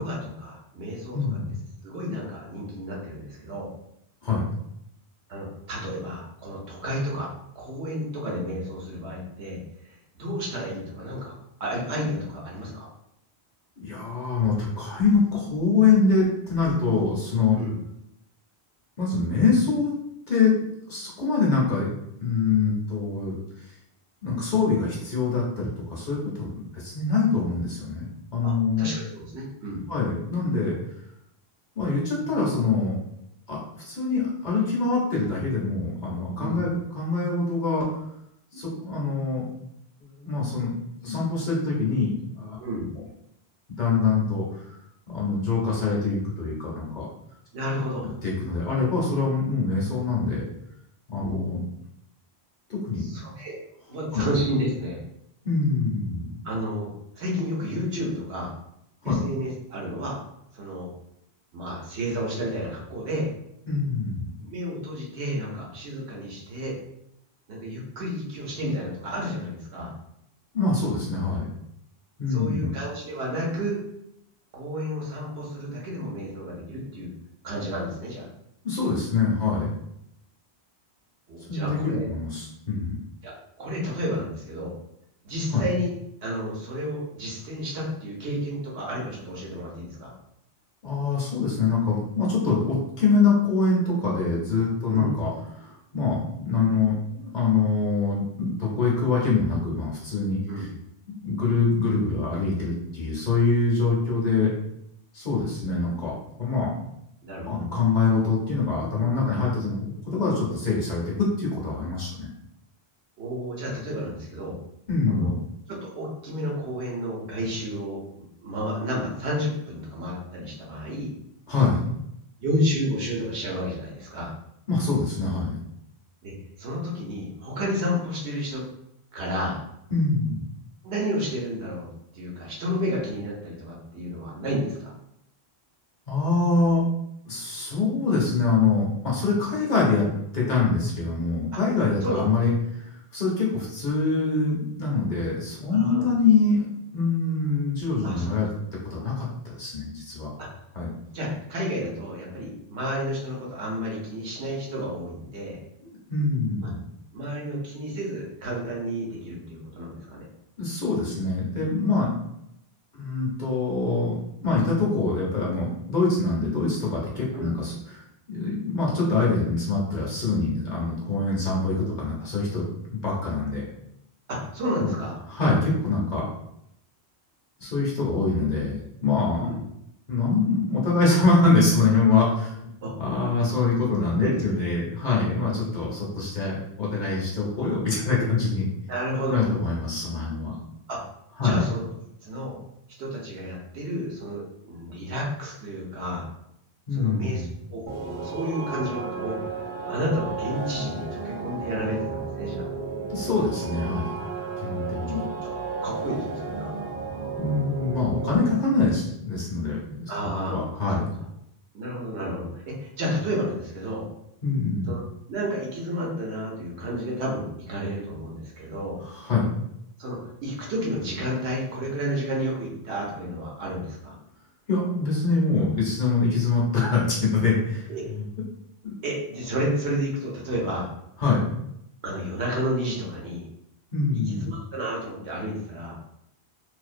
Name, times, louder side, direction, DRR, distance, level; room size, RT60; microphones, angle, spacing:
voice 1, 0.0-1.2 1.8-3.7 5.3-7.3 7.5-9.6 10.1-11.3 11.6-12.9 17.5-17.7 28.4-28.5 28.8-29.9 36.4-36.6 42.6-42.9 47.5-48.1 51.2-51.5 53.0-53.6 53.9-55.0 56.4-56.9 57.2-58.5 59.0-60.2 60.5-60.9 61.5-63.3 64.4-66.8 67.5-69.9 72.3-73.8 74.5-77.1 77.4-78.3 81.3-82.0 83.2-84.7 85.2-85.9 86.2-90.1 94.9-95.1 100.4-100.7 107.2-107.6 109.1-109.3 113.2-114.6 115.1-115.3 115.7-121.1 122.4-124.3 126.2-126.3 126.6-128.7 129.1-129.6 130.8-131.9 132.1-134.9 142.0-142.2 145.7-146.1 148.0-148.3 150.4-150.5 151.1-155.6 156.6-156.7 157.1-160.3 167.3-167.5 171.8-171.9 174.3-175.2 179.4-179.6 182.8-182.9 184.2-184.3 188.9-189.5 190.9-191.0 191.4-191.9 192.2-192.6 193.0-196.3 196.9-197.4 197.7-199.5 199.9-202.7 204.8-204.9 205.4-205.5 205.8-206.9 210.1-210.6 211.7-214.0 214.9-215.0 215.3-219.0 220.0-224.2 227.9-228.1 229.0-230.9 232.0-233.5 234.1-235.9, equal, 80° right, -3 dB, 1.0 m, -31 dB
voice 2, 1.1-1.5 4.2-4.4 13.8-17.6 19.0-19.9 20.3-21.9 22.2-23.3 24.2-28.1 28.3-28.9 29.9-30.7 31.8-33.0 33.5-37.9 38.5-39.4 40.2-40.7 41.0-42.1 42.4-42.6 43.8-44.4 45.1-47.1 48.2-50.4 51.1-51.6 52.7-53.0 54.1-54.2 55.4-56.3 59.0-59.2 63.7-64.3 70.5-71.5 72.2-72.8 78.6-79.7 81.5-83.0 85.5-85.6 90.8-100.7 101.1-104.5 105.1-106.7 107.5-112.3 114.9-115.4 121.5-121.8 124.7-125.5 129.9-130.4 136.1-136.8 137.3-140.1 140.3-142.5 142.8-142.9 143.1-146.7 146.9-148.5 148.9-150.3 150.8-150.9 155.9-156.8 160.6-162.1 163.0-164.2 164.4-168.0 168.3-173.7 174.8-174.9 175.3-176.2 177.6-178.8 179.0-179.5 180.1-182.7 183.0-188.7 189.3-190.6 191.4-191.6 196.9-197.6 203.1-204.1 204.6-205.2 207.4-210.1 210.5-211.0 214.4-214.9 219.1-219.5 224.7-227.9 228.1-228.3 228.8-228.9 231.2-231.4 233.9-234.4, left 4 dB, 50° left, -4 dB, 0.7 m, -24 dB
sound 1, 197.9-208.5, right 5 dB, 55° right, 0.6 m, -33 dB
2.5 x 2.0 x 2.5 m, 0.78 s
omnidirectional pair, 1.1 m